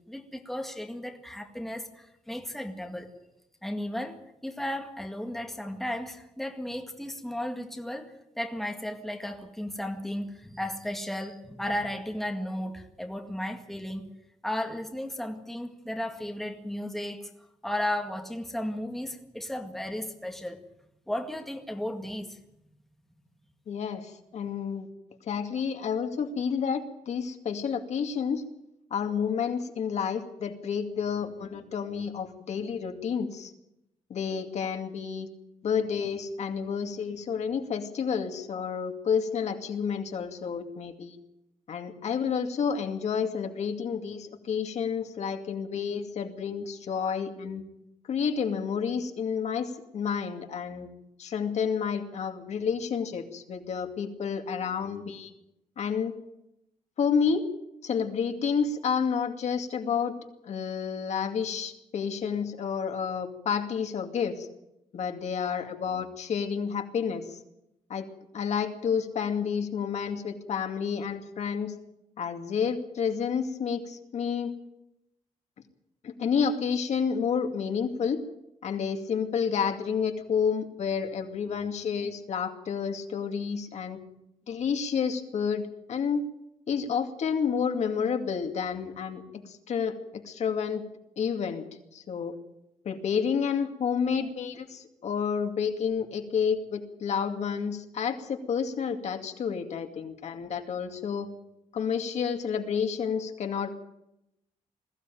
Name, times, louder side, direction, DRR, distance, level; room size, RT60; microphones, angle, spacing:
voice 1, 0.1-3.1 3.6-14.1 14.4-17.3 17.6-20.7 21.1-22.4, left 1 dB, ahead, 3 dB, 2.0 m, -34 dB
voice 2, 23.7-24.9 25.2-28.4 28.9-33.5 34.1-35.3 35.6-41.2 41.7-47.6 48.1-50.9 51.2-55.3 55.8-56.1 57.0-57.5 57.8-60.2 60.4-64.5 64.9-67.4 67.9-68.1 68.3-71.7 72.2-74.5 76.0-78.2 78.6-84.0 84.5-86.2 86.7-90.8 91.2-91.6 91.9-92.4 92.8-101.3 101.7-103.8, left 6 dB, 65° left, 5 dB, 2.4 m, -30 dB
21.5 x 15.5 x 9.2 m, 0.86 s
wide cardioid pair, 170°, 13 cm